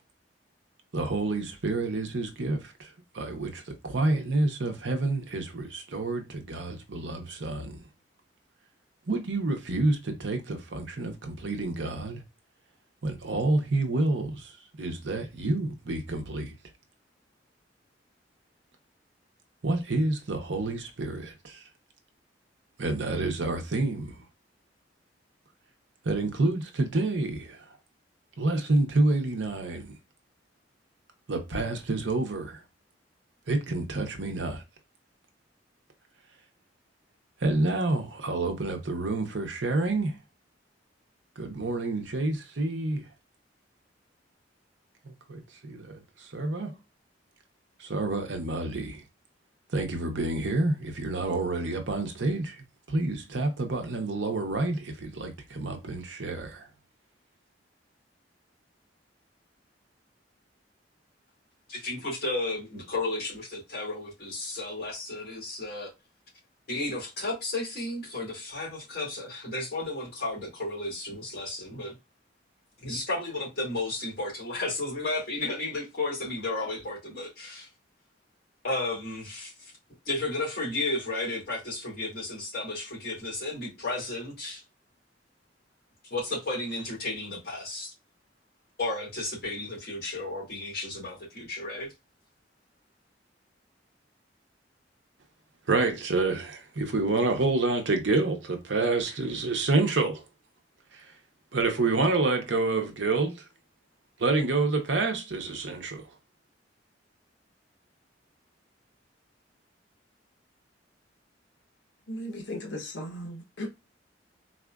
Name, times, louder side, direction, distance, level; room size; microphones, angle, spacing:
voice 1, 0.9-7.8 9.1-12.2 13.0-16.5 19.6-21.6 22.8-24.2 26.0-27.7 28.4-29.9 31.3-32.6 33.5-34.6 37.4-40.2 41.4-43.1 45.0-46.8 47.8-49.0 49.7-56.7 95.7-100.2 100.9-101.1 101.5-103.5 104.2-106.0, right 2 dB, 70° right, 0.8 m, -28 dB
voice 2, 61.7-65.9 66.7-71.9 72.8-77.7 78.6-79.7 80.1-84.6 86.1-87.9 88.8-91.9, left 2 dB, 55° left, 2.2 m, -33 dB
voice 3, 112.1-113.7, left 1 dB, 80° left, 1.0 m, -36 dB
4.1 x 2.5 x 2.3 m
head